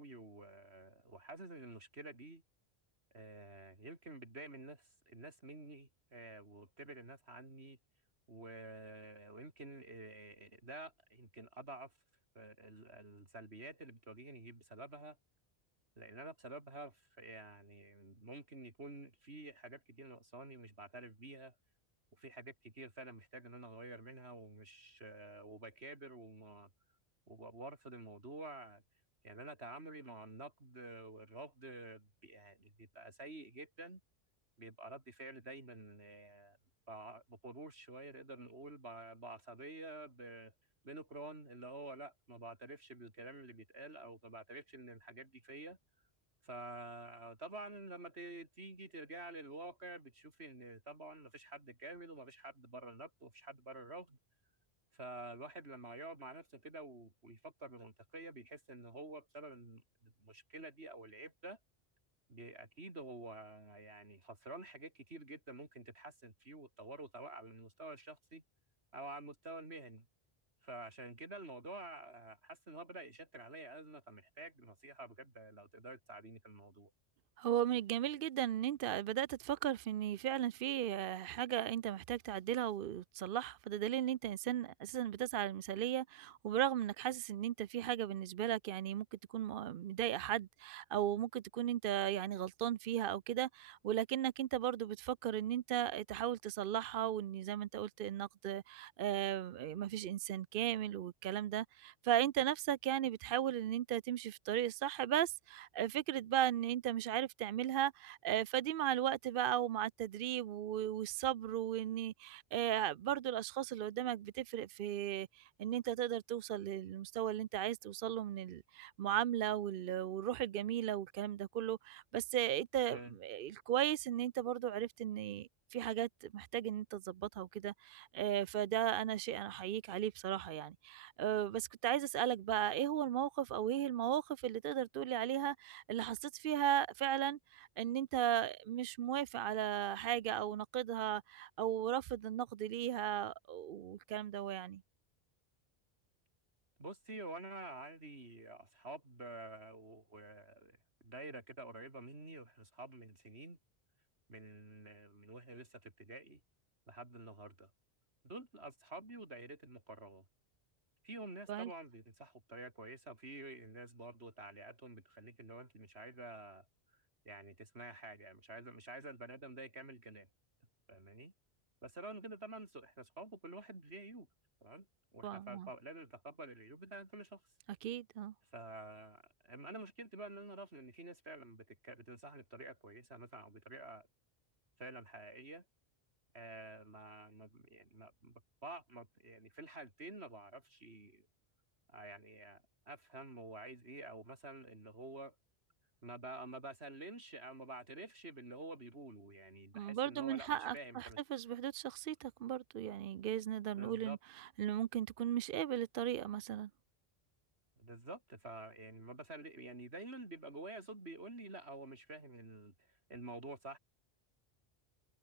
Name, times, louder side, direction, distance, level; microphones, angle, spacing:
voice 1, 0.0-2.4 3.1-7.8 8.3-11.9 12.3-15.2 16.0-21.5 22.2-26.7 27.3-28.8 29.2-34.0 34.6-36.6 36.9-40.5 40.8-45.8 46.4-54.2 54.9-61.6 62.3-68.4 68.9-70.1 70.6-76.9 122.9-123.2 146.8-150.8 151.0-153.6 154.3-156.4 156.9-157.7 158.2-160.2 161.0-166.6 167.2-170.3 170.9-171.3 171.8-174.3 174.6-174.9 175.1-177.4 178.5-184.1 184.8-185.6 186.3-191.3 191.9-195.3 196.0-201.2 203.8-204.2 207.8-212.7 213.1-213.8, right 2 dB, 80° right, 4.6 m, -50 dB
voice 2, 77.4-144.8 161.5-161.7 175.2-175.7 177.8-178.3 199.7-206.7, right 11 dB, 65° right, 0.7 m, -36 dB
omnidirectional pair, 1.1 m